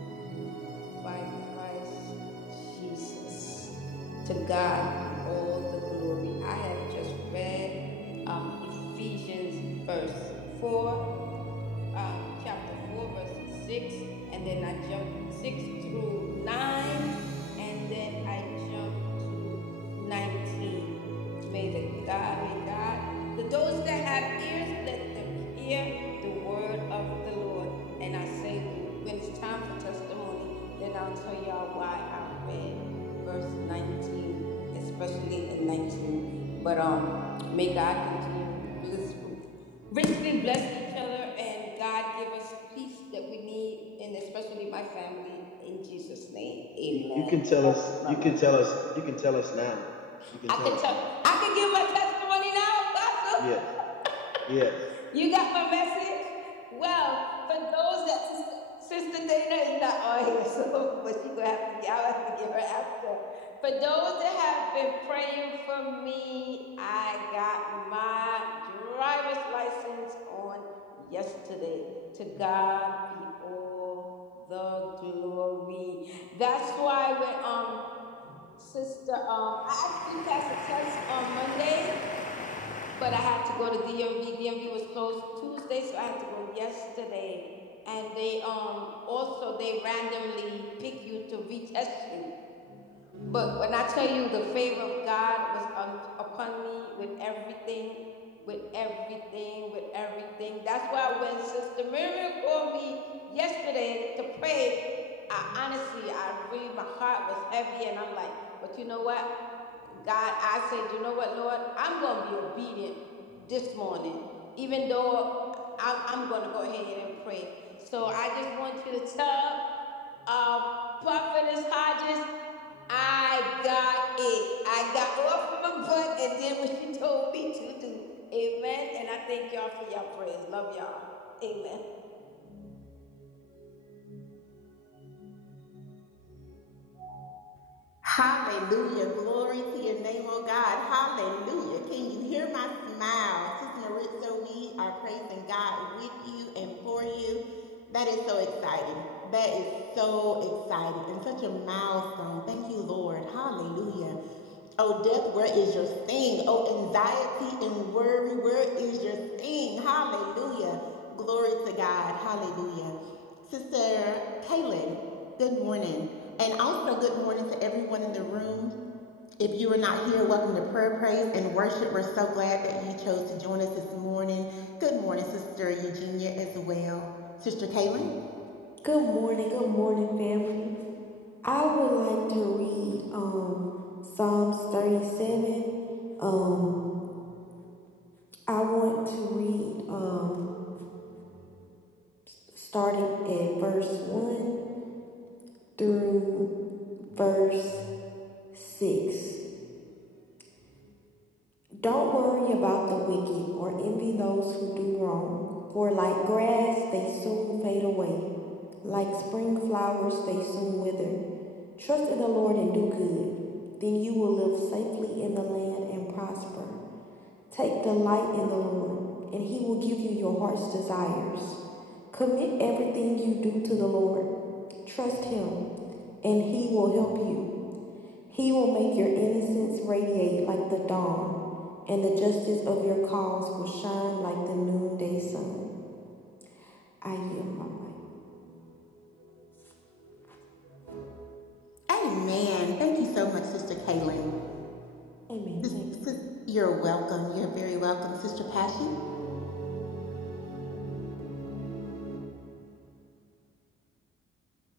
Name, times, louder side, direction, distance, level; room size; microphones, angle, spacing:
voice 1, 0.0-4.3 5.2-10.1 10.5-10.6 11.3-16.5 16.8-23.5 24.7-25.8 26.3-36.7 37.4-37.6 38.4-39.1 39.8-39.9 93.1-93.4 134.0-134.2 137.0-137.2 190.5-190.6 190.9-191.0 237.7-237.8 240.9-241.0 243.9-244.5 248.5-248.6 248.8-252.2, right 2 dB, 60° right, 2.3 m, -38 dB
voice 2, 1.5-2.1 2.5-3.7 4.3-7.7 8.3-9.5 9.9-10.3 10.6-11.0 11.9-12.6 12.9-14.0 14.3-15.1 15.3-17.1 17.6-19.0 19.3-19.6 20.0-20.9 21.4-23.0 23.4-25.9 26.2-27.7 28.0-30.5 30.8-32.7 33.2-34.4 34.7-36.2 36.6-37.0 37.5-39.4 39.9-47.3 47.6-47.7 48.0-48.3 50.2-50.9 51.2-53.4 54.0-54.1 55.1-57.2 57.5-58.4 58.8-70.6 71.0-71.8 72.1-74.1 74.5-77.8 78.6-80.4 80.7-81.9 82.9-87.4 87.9-92.2 93.3-96.0 96.3-98.0 98.5-102.9 103.3-104.7 105.3-108.3 108.7-109.3 109.9-112.9 113.4-114.2 114.6-115.2 115.8-117.5 117.9-119.9 120.3-120.7 121.0-122.2 122.9-128.0 128.3-131.0 131.4-131.8, left 5 dB, 85° left, 0.7 m, -31 dB
voice 3, 46.9-49.9 50.4-51.1 53.4-53.6 54.5-54.7 79.9-83.4, left 4 dB, 25° left, 0.5 m, -29 dB
voice 4, 138.0-147.4 147.9-149.7 149.9-154.1 154.8-160.8 161.1-162.9 163.5-165.0 165.4-166.1 166.4-168.7 169.4-177.1 177.4-178.1 241.9-244.3 245.6-245.7 246.0-246.2 246.5-248.9, left 4 dB, 45° left, 0.9 m, -29 dB
voice 5, 178.8-180.7 181.4-183.6 184.2-185.7 186.2-186.8 188.5-190.5 192.6-194.5 195.8-196.5 197.1-197.8 198.5-199.4 201.8-205.5 205.7-208.2 208.8-211.2 211.8-213.3 213.8-216.7 217.5-219.0 219.3-221.6 222.1-224.2 224.9-225.6 226.2-227.5 228.3-231.4 231.9-235.7 236.6-236.7 237.0-237.9 245.3-246.1, left 1 dB, 5° left, 2.0 m, -28 dB
9.3 x 6.3 x 5.8 m
hypercardioid pair, 40°, 30 cm